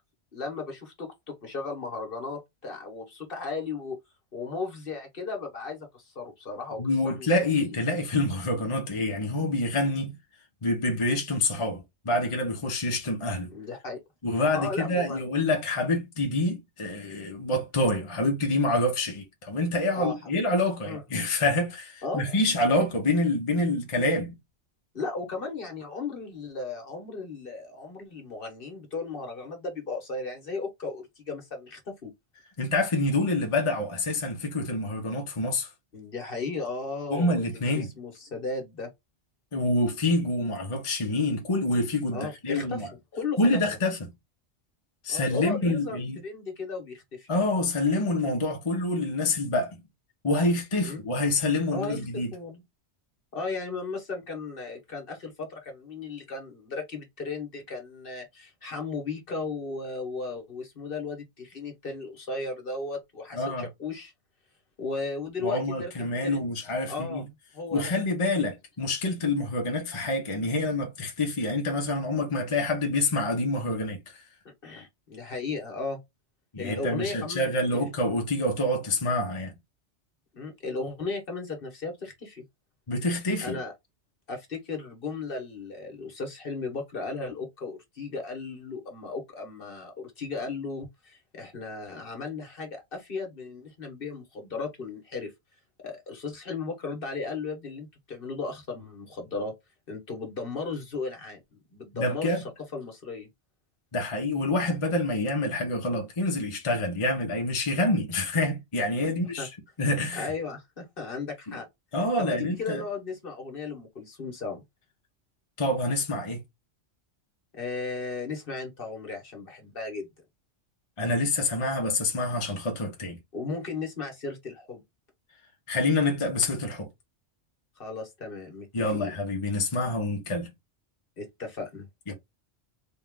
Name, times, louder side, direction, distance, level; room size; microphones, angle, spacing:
voice 1, 0.3-4.0 4.3-7.3 7.6-7.7 13.5-14.0 14.5-15.2 19.9-20.4 20.8-21.0 22.0-22.3 23.7-23.8 24.9-32.1 35.9-38.9 42.1-43.6 45.1-47.3 50.8-51.0 51.7-52.6 53.3-64.1 64.8-66.5 66.9-67.2 67.5-67.9 68.4-68.5 74.6-76.0 76.6-77.5 80.3-82.4 83.4-83.7 84.3-95.3 95.8-99.5 99.9-102.4 102.7-103.3 109.0-109.5 110.2-111.7 112.2-114.6 117.5-120.1 123.3-124.8 127.8-129.2 131.2-131.9, left 3 dB, 55° left, 1.4 m, -36 dB
voice 2, 6.8-10.2 10.6-13.5 14.2-24.3 32.6-35.7 37.1-37.9 39.5-42.9 43.4-44.0 45.0-46.2 47.3-49.8 50.2-52.3 63.3-63.7 65.4-67.3 67.7-74.2 76.5-79.6 82.9-83.6 101.9-102.4 103.9-109.5 109.8-110.3 111.5-111.6 111.9-112.8 115.6-116.4 121.0-123.2 125.7-126.9 128.7-130.5 132.1-132.2, left 2 dB, 30° left, 0.8 m, -27 dB
4.0 x 2.4 x 3.6 m
omnidirectional pair, 1.2 m